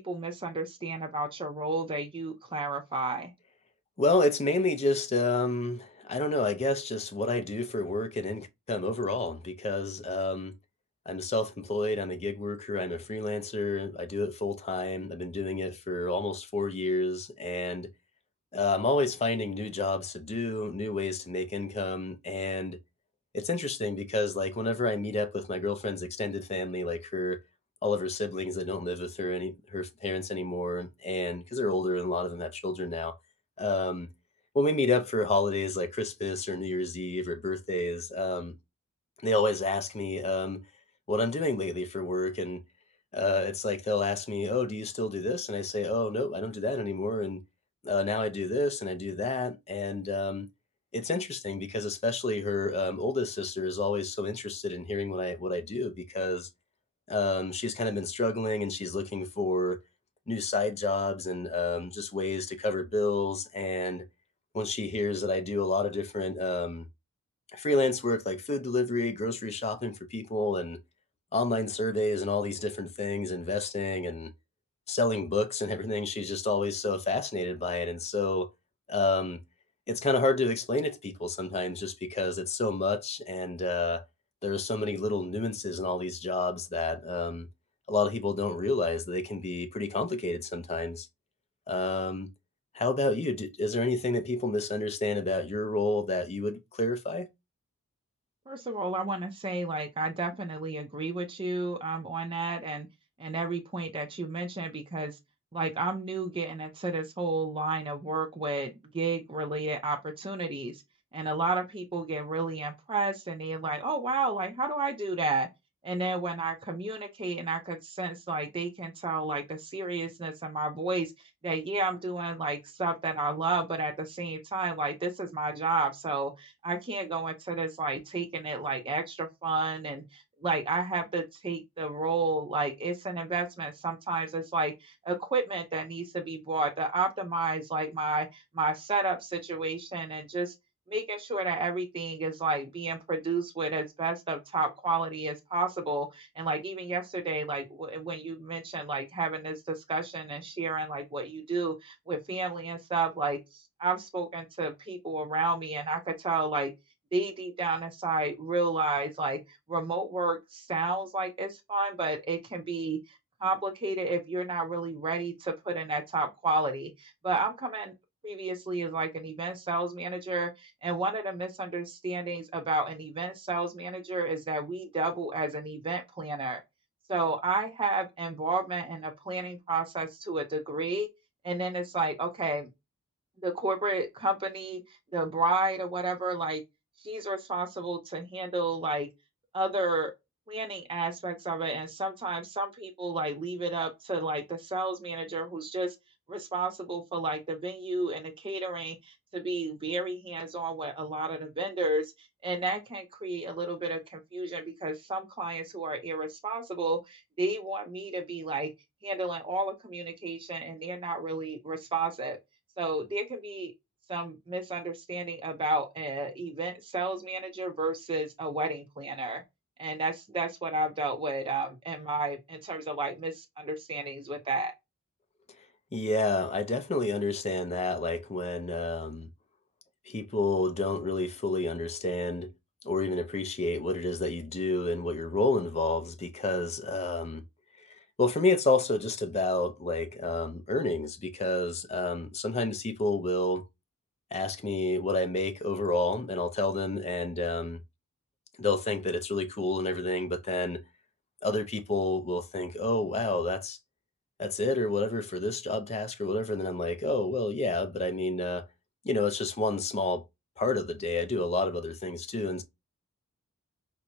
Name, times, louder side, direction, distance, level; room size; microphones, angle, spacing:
voice 1, 0.0-3.3 98.5-102.9 103.2-105.1 105.5-110.8 111.1-115.5 115.8-121.1 121.4-140.5 140.9-156.7 157.1-159.4 159.7-167.9 168.2-176.6 177.1-181.1 181.4-182.7 183.4-184.8 185.1-186.6 187.0-189.1 189.5-190.1 190.5-195.9 196.3-202.1 202.4-208.7 209.0-212.4 212.8-213.7 214.1-219.4 219.8-224.7, right 2 dB, 25° right, 0.6 m, -31 dB
voice 2, 4.0-10.5 11.1-17.9 18.5-22.8 23.3-27.4 27.8-33.2 33.6-34.1 34.5-38.5 39.2-40.6 41.1-42.6 43.1-47.4 47.8-50.5 50.9-56.5 57.1-59.8 60.3-64.1 64.5-66.9 67.5-70.8 71.3-74.3 74.9-78.5 78.9-79.4 79.9-84.0 84.4-87.5 87.9-91.1 91.7-92.3 92.7-97.3 225.9-229.3 230.1-232.5 232.8-237.4 238.2-243.6 244.3-247.8 248.6-250.8 251.4-253.8 254.4-258.6 259.0-260.2 260.6-262.6, left 2 dB, 30° left, 0.5 m, -30 dB
4.4 x 2.2 x 2.5 m
head